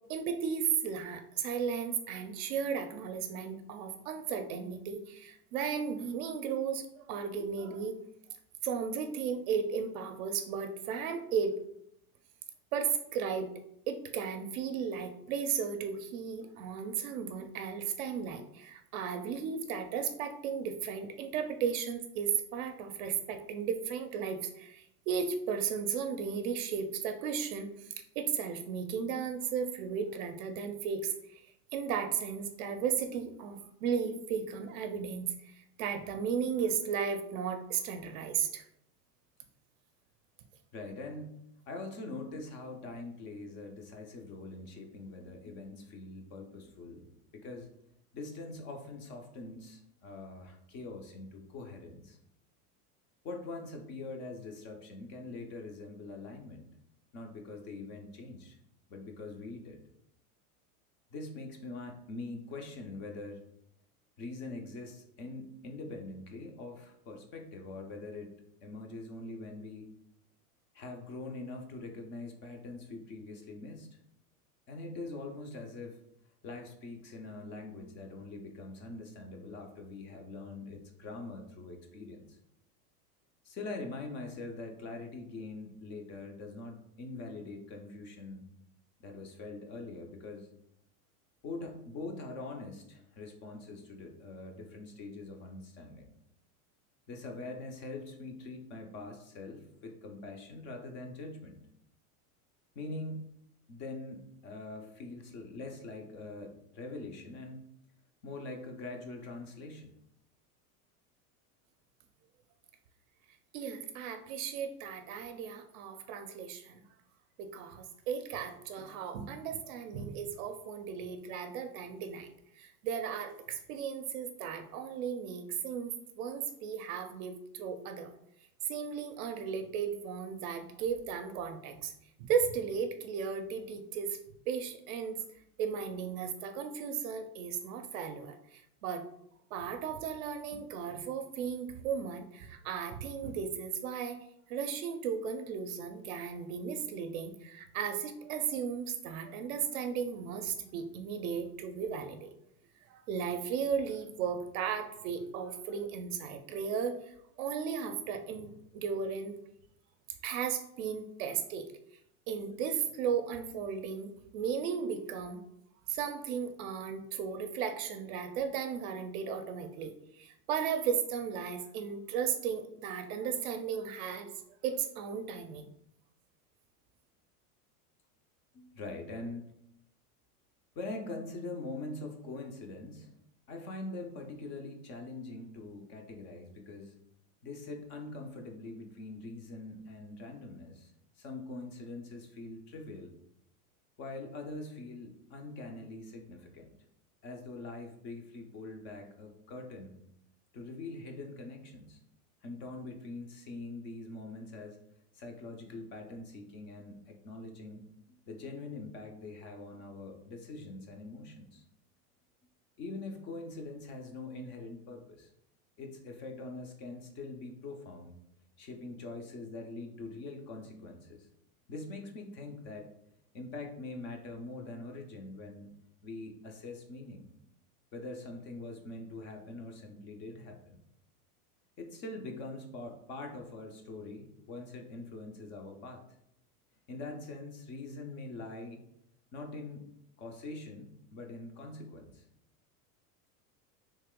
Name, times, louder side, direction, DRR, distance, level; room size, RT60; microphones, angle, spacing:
voice 1, 0.1-8.0 8.6-11.5 12.7-13.5 13.9-27.9 28.2-31.4 31.7-38.6 113.5-116.8 117.4-122.3 122.6-125.9 126.2-128.1 128.6-131.9 132.2-134.2 134.5-135.2 135.6-139.0 139.5-144.2 144.5-152.3 152.9-159.3 160.2-161.7 162.3-165.4 165.9-174.3 174.6-175.7, right 7 dB, 60° right, 6 dB, 0.5 m, -35 dB
voice 2, 40.7-41.3 41.7-47.1 47.3-47.7 48.1-52.2 53.2-56.7 57.1-58.6 58.9-59.8 61.1-63.4 64.2-68.3 68.6-69.9 70.7-74.0 74.7-76.0 76.4-82.4 83.4-88.5 89.0-90.5 91.4-96.1 97.1-101.6 102.8-103.3 103.7-107.7 108.2-109.9 178.5-179.4 180.8-183.1 183.5-186.9 187.4-190.9 191.2-193.1 194.0-196.7 197.2-200.0 200.5-202.0 202.4-204.8 205.1-211.6 212.8-215.3 215.8-218.2 218.6-221.3 221.7-222.9 223.3-225.7 226.0-227.3 227.9-230.8 231.8-236.0 236.9-238.8 239.3-239.9 240.2-242.2, left 2 dB, 30° left, 4 dB, 0.3 m, -43 dB
3.2 x 2.8 x 3.6 m, 0.77 s
supercardioid pair, 130°, 46 cm